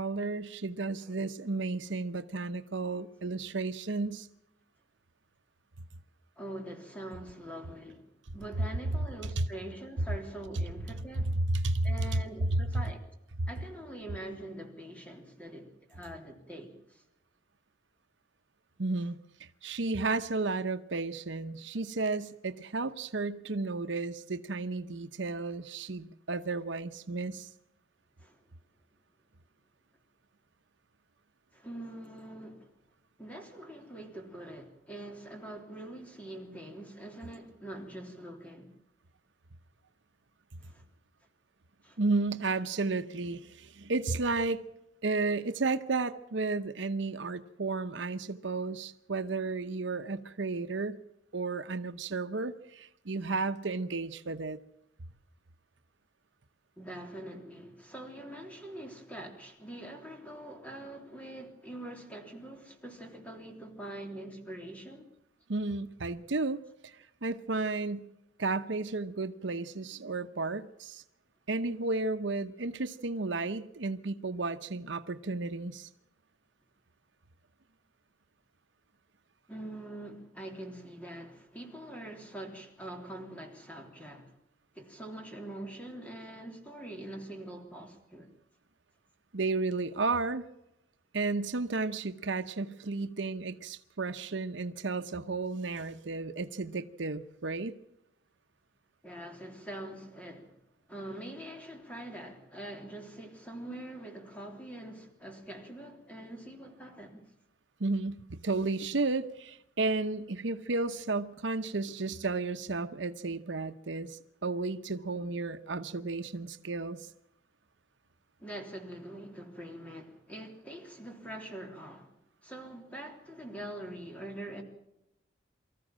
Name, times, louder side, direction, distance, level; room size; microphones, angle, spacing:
voice 1, 0.0-4.3 11.4-12.2 12.5-12.8 18.8-27.5 42.0-44.6 45.0-51.0 51.3-54.6 65.5-68.1 68.4-71.0 71.5-75.9 89.3-90.4 91.1-97.7 107.8-117.1, right 3 dB, 70° right, 0.9 m, -33 dB
voice 2, 6.4-11.4 11.8-13.0 13.5-17.0 28.2-28.4 31.5-32.7 33.2-38.7 40.6-40.8 41.8-42.0 56.8-65.1 79.5-84.3 84.7-88.3 99.0-100.6 100.9-107.3 118.4-122.2 122.4-124.6, right 1 dB, 5° left, 3.3 m, -44 dB
24.5 x 14.5 x 7.5 m
head